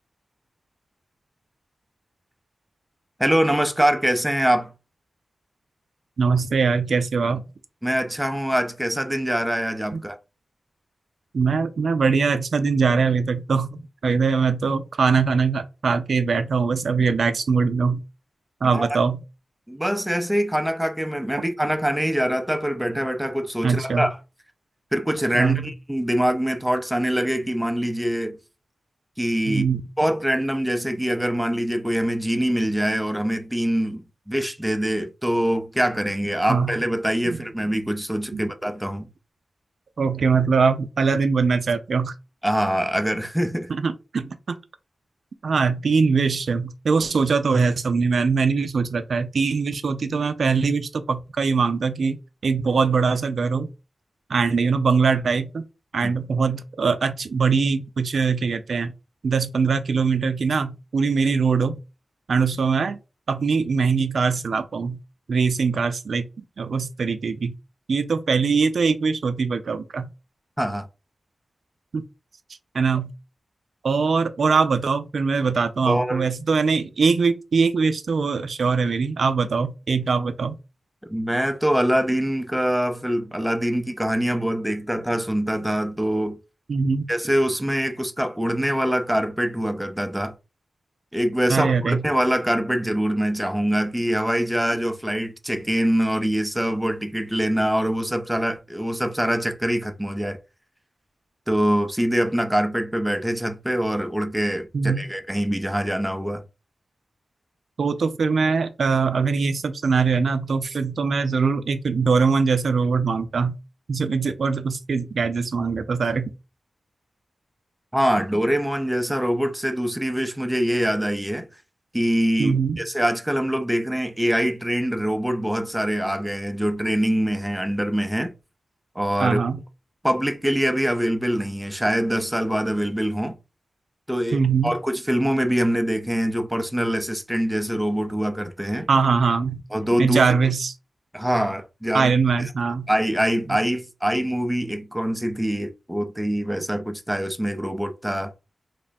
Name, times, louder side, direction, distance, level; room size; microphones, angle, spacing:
voice 1, 3.2-4.7 7.8-10.2 18.6-19.0 19.7-24.2 24.9-28.4 29.2-29.7 30.0-39.1 42.4-43.7 56.0-56.1 70.6-70.9 75.9-76.2 81.1-86.4 87.1-90.4 91.1-100.4 101.5-106.4 117.9-121.5 121.9-128.3 129.0-129.4 130.0-133.4 134.1-138.9 139.7-140.2 141.1-142.1 142.4-142.5 142.9-148.3, equal, 5° right, 0.6 m, -24 dB
voice 2, 6.2-7.4 9.9-10.0 11.3-18.0 18.6-19.2 23.6-24.1 25.3-25.7 29.5-29.8 36.5-36.7 37.3-37.4 38.3-38.5 40.0-42.1 43.7-44.6 45.4-53.7 54.3-55.6 55.9-58.9 59.2-61.8 62.3-63.0 63.3-65.0 65.3-66.3 66.6-67.5 67.9-70.1 71.9-72.0 72.7-73.1 73.8-80.6 86.7-87.1 91.5-92.0 104.7-105.0 107.8-113.6 113.9-116.3 122.4-122.8 129.2-129.6 134.3-134.7 138.9-139.6 140.0-140.7 141.9-142.9, right 5 dB, 80° right, 0.4 m, -22 dB
3.0 x 2.1 x 4.1 m
cardioid pair, 45°, 0 cm